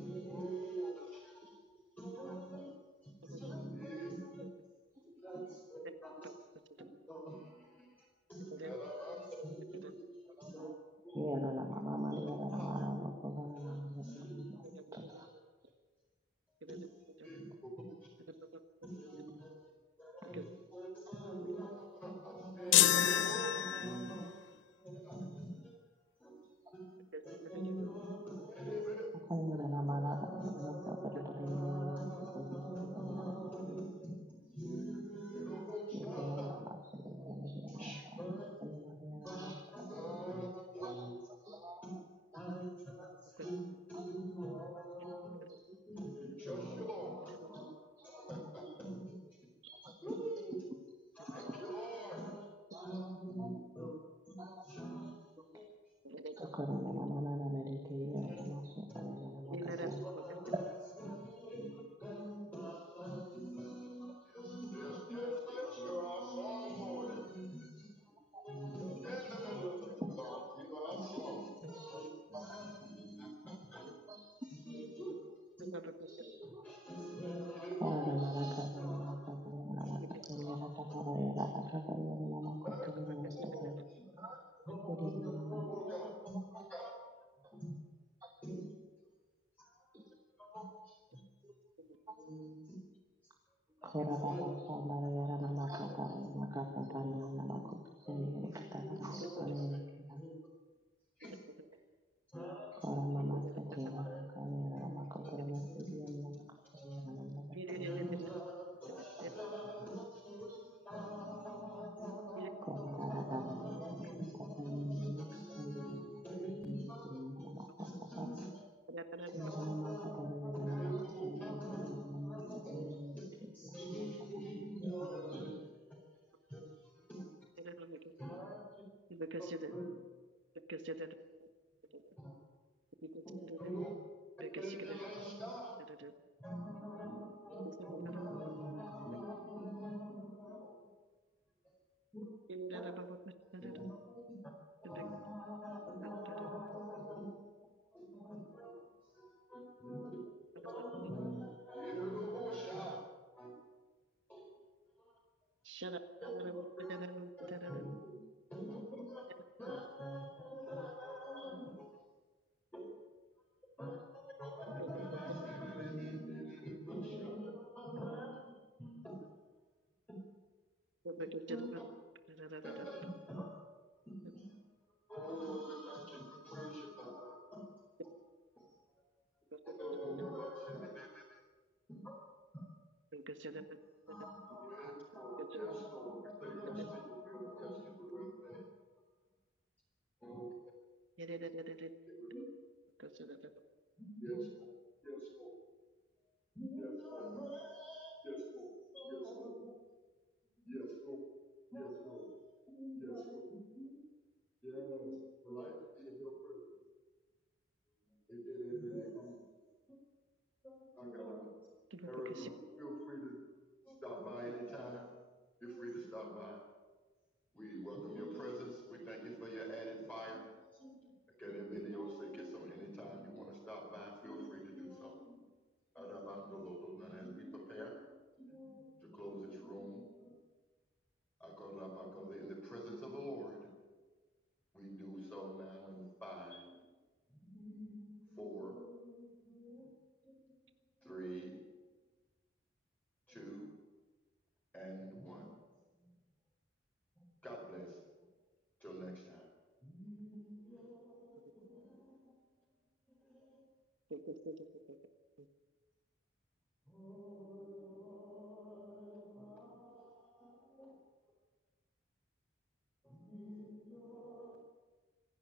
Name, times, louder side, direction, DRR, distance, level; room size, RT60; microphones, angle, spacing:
voice 1, 0.0-1.6 2.0-2.7 3.0-4.5 5.2-6.3 7.1-7.9 8.3-10.7 11.0-11.2 12.5-12.7 13.6-14.7 15.2-15.3 16.7-18.1 18.8-19.7 20.0-24.5 24.8-25.9 26.2-29.1 29.9-36.6 37.7-38.5 39.2-41.1 41.8-42.0 42.3-45.4 45.9-49.1 50.0-50.6 51.2-52.5 52.8-53.9 54.3-54.4 54.7-55.2 55.5-55.7 58.3-58.5 58.9-59.0 59.5-60.6 61.0-67.9 68.3-69.9 70.2-74.0 74.5-75.2 75.6-75.7 76.6-78.2 78.8-79.3 79.8-80.0 82.6-82.9 83.4-83.6 84.7-86.9 87.5-87.8 88.4-88.7 89.6-90.1 90.4-91.2 91.9-92.8 94.3-94.5 97.5-97.6 98.1-98.3 98.8-99.5 100.2-100.5 101.2-101.4 102.3-102.7 103.2-103.3 104.0-104.2 104.8-105.3 105.7-105.9 106.8-107.0 107.7-117.2 117.8-118.6 119.0-123.3 123.5-125.6 125.9-126.1 126.5-127.3 128.2-128.6 129.4-130.0 132.2-132.4 133.2-133.9 134.6-135.8 136.4-140.9 141.6-141.8 142.1-142.3 142.7-143.0 143.4-144.4 144.8-147.4 147.9-150.2 150.6-153.0 153.3-153.6 154.3-154.6 155.0-155.1 156.2-157.0 157.4-158.2 158.5-161.9 162.7-162.9 163.8-169.2 170.1-170.2 171.5-171.8 172.6-173.6 174.1-174.6 175.1-177.6 178.0-178.1 178.5-178.7 179.6-181.4 181.9-182.2 182.5-182.6 183.5-183.6 184.1-188.6 190.2-190.5 192.1-192.4 194.0-194.7 195.0-195.5 196.5-199.7 200.6-201.2 201.7-202.4 202.7-204.0 204.6-205.7 206.0-206.6 208.1-209.6 209.9-210.0 210.6-211.5 212.1-213.4 213.9-215.2 215.6-216.6 217.5-221.1 221.4-225.4 225.9-228.1 228.4-230.3 231.4-233.7 234.7-236.7 237.4-239.9 240.2-240.5 241.0-241.6 243.3-243.7 244.7-245.6 246.0-246.1 247.2-248.0 248.8-249.5 249.8-252.3 253.2-253.6 256.9-261.0 263.0-264.5, right 1 dB, 10° left, -4 dB, 5.0 m, -46 dB
voice 2, 10.4-10.7 11.1-14.6 14.9-15.3 29.2-32.1 32.3-32.7 32.9-33.3 33.6-33.8 35.9-39.6 39.9-40.2 40.8-42.0 42.3-42.4 43.4-43.5 43.9-44.2 45.0-45.2 45.7-45.8 47.5-47.6 48.0-48.3 49.7-49.9 51.6-51.9 52.7-53.0 53.4-53.5 54.4-54.7 56.4-60.0 68.3-68.4 70.0-70.2 71.0-71.3 71.7-72.0 72.3-72.5 74.1-74.3 76.1-76.8 77.8-83.8 84.2-84.4 84.9-85.7 86.5-86.7 87.4-87.5 89.9-90.2 91.4-91.5 93.7-97.8 98.1-99.8 100.1-100.2 102.7-106.4 106.7-107.4 107.7-108.2 109.2-109.4 112.7-115.3 115.6-115.9 116.6-118.3 119.3-122.4 122.7-124.1 124.3-124.7 125.0-125.5, equal, 20° right, 2 dB, 1.8 m, -42 dB
sound 1, 22.7-24.2, left 11 dB, 90° left, 0.8 m, -29 dB
voice 3, 59.5-59.9 75.7-75.8 103.4-103.5 107.5-108.3 109.2-109.3 112.4-112.5 118.9-119.4 127.6-128.0 129.1-129.7 130.7-131.1 133.1-133.2 133.5-133.6 136.0-136.1 142.5-142.9 143.5-143.6 150.6-150.7 155.7-156.0 156.3-156.6 156.9-157.7 164.8-165.0 171.0-171.6 172.4-172.6 183.1-183.6 191.2-191.9 193.2-193.4 254.1-254.5, right 2 dB, 85° right, 8 dB, 1.5 m, -44 dB
26.0 x 11.5 x 9.4 m, 1.3 s
head